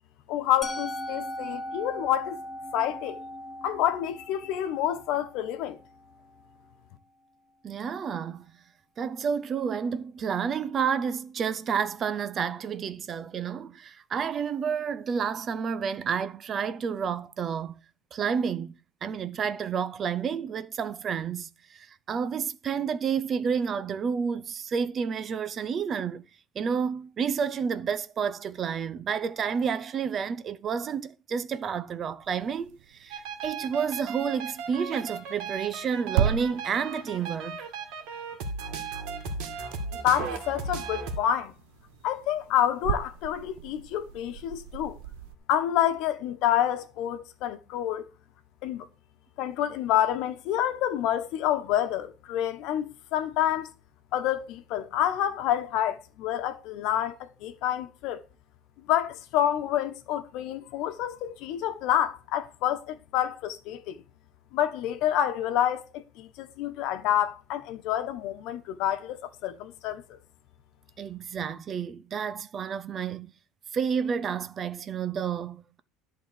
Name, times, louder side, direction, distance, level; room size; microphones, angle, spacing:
voice 1, 0.3-2.4 2.7-3.2 3.6-5.8 40.0-41.5 42.0-45.0 45.5-48.0 48.6-48.9 49.4-53.7 54.1-58.2 58.9-64.0 64.5-70.0, left 11 dB, 60° left, 1.1 m, -28 dB
Musical instrument, 0.6-6.5, left 1 dB, 15° left, 1.5 m, -39 dB
voice 2, 7.6-8.5 9.0-17.7 18.1-18.7 19.0-26.2 26.6-37.7 71.0-73.3 73.7-75.8, right 6 dB, 30° right, 0.5 m, -30 dB
sound 1, 32.2-45.3, right 9 dB, 90° right, 0.6 m, -37 dB
sound 2, 33.1-41.2, right 5 dB, 65° right, 2.2 m, -36 dB
11.0 x 3.9 x 7.8 m
cardioid pair, 165°, 0 cm